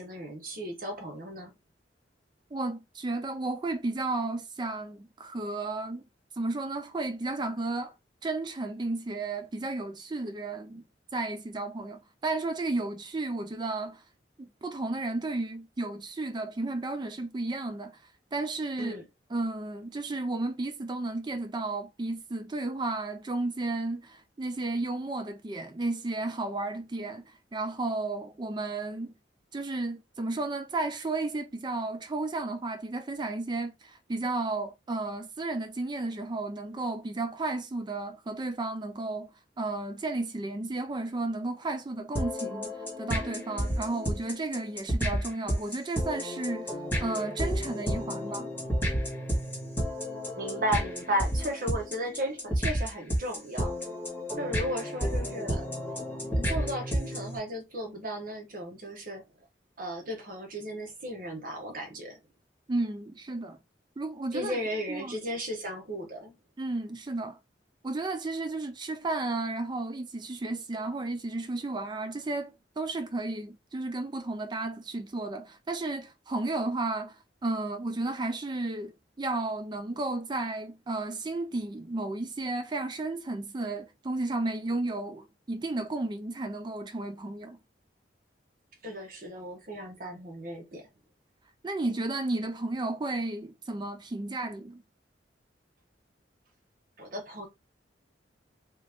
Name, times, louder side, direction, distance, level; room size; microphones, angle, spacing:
voice 1, 0.0-1.5 18.8-19.0 50.4-53.7 54.4-55.7 56.3-59.3 59.8-62.2 64.3-66.3 88.8-90.9 97.0-97.5, equal, 50° right, 1.0 m, -35 dB
voice 2, 2.5-6.0 6.4-7.9 8.2-10.8 11.1-14.0 14.4-18.0 18.3-19.0 19.3-29.1 29.5-48.5 62.7-63.6 64.0-64.6 64.9-65.2 66.6-67.4 67.8-87.6 91.6-94.8, right 2 dB, 25° right, 0.4 m, -33 dB
sound 1, 42.2-57.4, equal, 10° left, 1.4 m, -31 dB
2.9 x 2.5 x 3.4 m
head